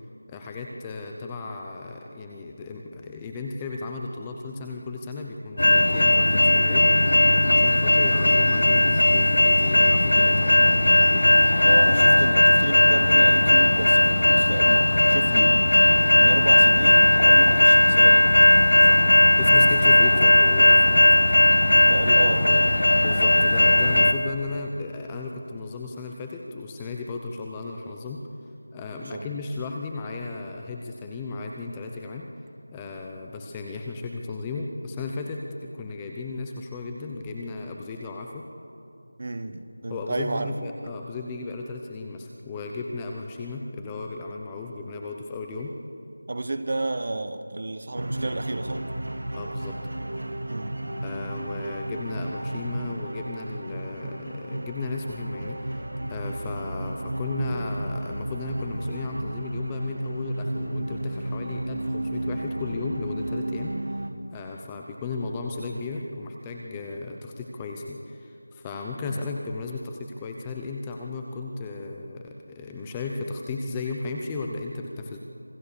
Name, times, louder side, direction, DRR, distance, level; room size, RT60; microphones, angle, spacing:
voice 1, 0.3-6.9 7.5-11.2 15.3-15.5 18.8-19.1 19.4-21.1 23.0-28.2 28.7-32.3 32.7-38.4 39.9-45.7 49.3-49.8 51.0-63.7 64.3-75.2, left 3 dB, 10° left, 2 dB, 0.6 m, -35 dB
sound 1, 5.6-24.1, left 1 dB, 80° left, 1.5 m, -17 dB
voice 2, 11.6-15.6 16.2-18.3 21.9-22.7 29.0-29.3 39.2-40.5 46.3-48.8 50.5-50.7 69.1-69.2, right 2 dB, 35° right, 10 dB, 1.1 m, -31 dB
sound 2, 48.0-64.1, right 1 dB, 90° right, 1.8 m, -33 dB
26.5 x 17.5 x 6.9 m, 2.5 s
figure-of-eight pair, 180°, 0 cm